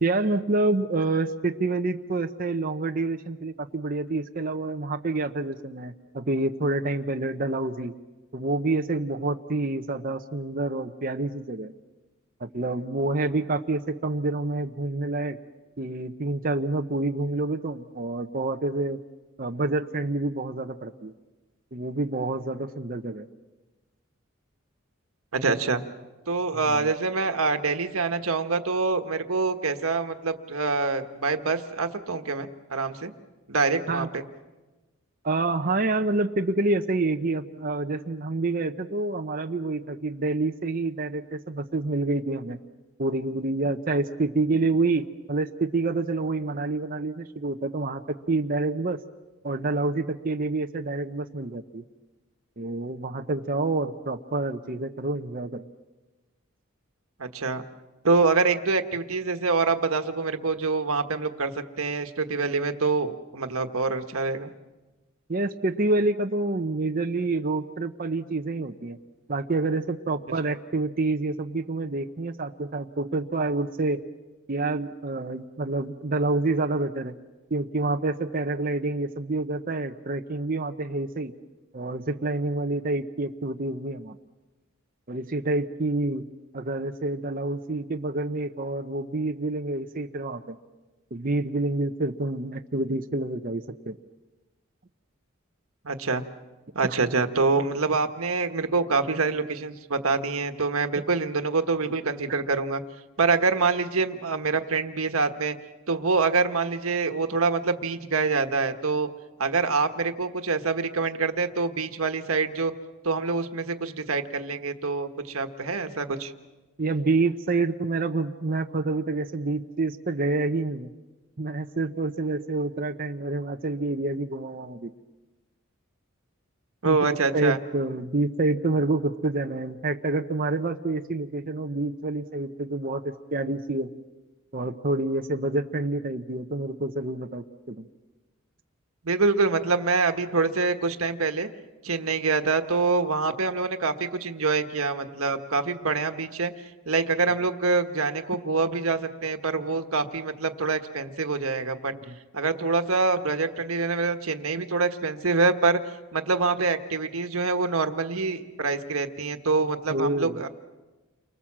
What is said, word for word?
यार मतलब स्पीति वैली तो ऐसे लॉन्गर ड्यूरेशन के लिए काफी बढ़िया थी। इसके अलावा मैं वहां पे गया था, जैसे मैं अभी थोड़े टाइम पहले डलहौजी, तो वो भी ऐसे बहुत ही ज्यादा सुंदर और प्यारी सी जगह है। मतलब वो है भी काफी ऐसे कम दिनों में घूमने लायक, कि तीन चार दिन में पूरी घूम लोगे तुम, और बहुत ऐसे बजट फ्रेंडली भी बहुत ज्यादा पड़ती है। तो वो भी बहुत ज्यादा सुंदर जगह है। अच्छा अच्छा। तो अ, हाँ। जैसे मैं अ, दिल्ली से आना चाहूंगा तो मेरे को कैसा मतलब बाय बस आ सकता हूँ क्या मैं आराम से डायरेक्ट वहां हाँ। पे? आ, हाँ यार, मतलब टिपिकली ऐसा ही है कि अब अ, जैसे हम भी गए थे तो हमारा भी वही था कि दिल्ली से ही डायरेक्ट ऐसे बसेस मिल गई थी हमें पूरी की पूरी, या चाहे स्पीति के लिए हुई। मतलब स्पीति का तो चलो वही मनाली मनाली से शुरू होता है, तो वहां तक की डायरेक्ट बस, और डलहौजी तक के लिए भी ऐसे डायरेक्ट बस मिल जाती है। तो वहां तक जाओ और प्रॉपर चीजें करो, एंजॉय करो। अच्छा। तो अगर एक दो एक्टिविटीज जैसे और आप बता सको मेरे को जो वहां पे हम लोग कर सकते हैं स्पीति वैली में, तो मतलब और अच्छा रहेगा। ये स्पीति वैली का तो मेजरली रोड ट्रिप वाली चीजें ही होती हैं। बाकी अगर ऐसे प्रॉपर अच्छा। एक्टिविटीज ये सब भी तुम्हें देखनी है साथ के साथ, तो फिर तो आई वुड से यार अ, मतलब डलहौजी ज्यादा बेटर है, क्योंकि वहाँ पे ऐसे पैराग्लाइडिंग ये सब भी हो जाता है, ट्रैकिंग भी वहाँ पे है ही सही, और जिप लाइनिंग वाली टाइप की एक्टिविटीज भी है वहाँ पे। और इसी टाइप की अगर ऐसे डलहौजी के बगल में एक और वो बीर बिलिंग है इसी फिर वहाँ पे, तो बीर बिलिंग भी फिर तुम एक्टिविटीज के लिए तो जा ही सकते हो। अच्छा अच्छा अच्छा। तो मतलब आपने मेरे को काफी सारी लोकेशंस बता दी हैं, तो मैं बिल्कुल इन दोनों को तो बिल्कुल कंसीडर करूंगा। पर अगर मान लीजिए अ, मेरा फ्रेंड भी है साथ में, तो वो अगर मान लीजिए वो थोड़ा मतलब बीच गए ज्यादा है, तो अगर आप मेरे को कुछ ऐसा भी रिकमेंड कर दें तो बीच वाली साइड जो, तो हम लोग उसमें से कुछ डिसाइड कर लेंगे। तो कुछ आप है ऐसा कुछ? या बीच साइड तो मेरा खुद मैं खुद अभी तक ऐसे बीचेस पे गया ही नहीं हूँ। मैं सिर्फ और सिर्फ ऐसे उत्तराखंड और हिमाचल के एरिया भी घुमा हुआ हूँ अभी तक। ओह बीच अच्छा अच्छा। साइड बीच साइड तो मेरे को खुद को जाना है। इनफैक्ट अगर तुम्हारे पास कोई ऐसी लोकेशन हो बीच वाली साइड पे जो बहुत ऐसी प्यारी सी हो और थोड़ी ऐसे बजट फ्रेंडली टाइप भी हो, तो मेरे को जरूर बताओ सकते तुम। बिल्कुल बिल्कुल। मतलब मैं अभी थोड़े से कुछ टाइम पहले चेन्नई गया था, तो वहां पे हम लोगों ने काफी कुछ एंजॉय किया, मतलब काफी बढ़िया बीच है। लाइक अगर हम लोग अ, जाने को गोवा भी जा सकते हैं, पर वो काफी मतलब थोड़ा एक्सपेंसिव हो जाएगा। बट अगर थोड़ा सा बजट फ्रेंडली रहने वाला, चेन्नई भी थोड़ा एक्सपेंसिव है, पर मतलब वहाँ पे एक्टिविटीज जो है वो नॉर्मल ही प्राइस की रहती हैं, तो मतलब हम लोग ओ,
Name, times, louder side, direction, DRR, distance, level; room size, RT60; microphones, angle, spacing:
voice 1, 0.0-8.0 8.3-11.7 12.4-15.4 15.8-19.0 19.4-21.1 21.7-23.3 26.6-26.9 33.9-34.1 35.2-42.6 43.0-49.0 49.4-51.8 52.6-55.7 65.3-69.0 69.3-74.0 74.5-77.1 77.5-81.3 81.7-84.2 85.1-86.3 86.5-90.6 91.1-94.0 96.8-96.9 116.8-120.9 121.4-124.9 126.8-127.0 127.3-133.9 134.5-137.8 152.1-152.2 159.9-160.4, right 2 dB, 40° right, 5 dB, 0.9 m, -28 dB
voice 2, 25.3-25.8 26.3-33.1 33.5-34.2 57.2-57.6 58.0-64.5 95.8-96.2 96.7-102.8 103.2-105.6 105.9-109.1 109.4-112.7 113.0-116.3 126.8-127.6 139.0-141.5 141.8-146.5 146.9-151.9 152.3-155.8 156.1-160.5, right 4 dB, 90° right, 8 dB, 1.4 m, -25 dB
29.5 x 24.5 x 7.4 m, 1.2 s
head